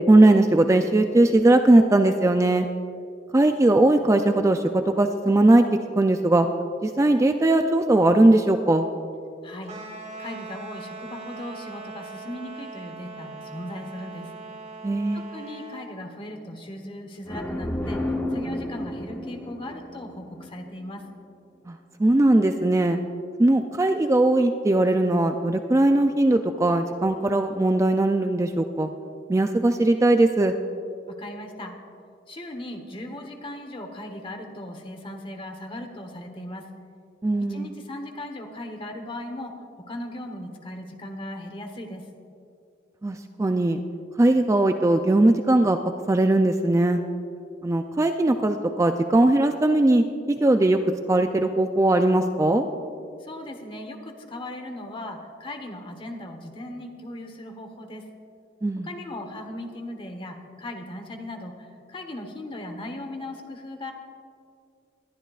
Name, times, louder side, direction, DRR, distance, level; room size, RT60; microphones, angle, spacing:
voice 1, 0.1-2.7 3.3-5.6 6.0-6.5 6.8-8.9 14.8-15.2 21.7-23.0 23.4-28.9 29.3-30.5 37.2-37.7 43.0-43.8 44.2-45.8 46.1-47.0 47.6-50.8 51.1-52.6 58.6-58.9, right 2 dB, 15° right, 6 dB, 0.3 m, -19 dB
voice 2, 9.4-9.8 10.2-14.3 15.1-18.0 18.3-21.0 31.1-31.7 32.3-36.7 37.5-39.5 39.9-42.0 53.2-58.0 58.8-63.9, left 1 dB, 30° left, 4 dB, 1.1 m, -38 dB
sound 1, 9.6-15.9, right 3 dB, 40° right, 1.9 m, -40 dB
sound 2, 17.3-20.9, left 1 dB, 10° left, 0.8 m, -32 dB
21.0 x 11.5 x 2.4 m, 2.4 s
head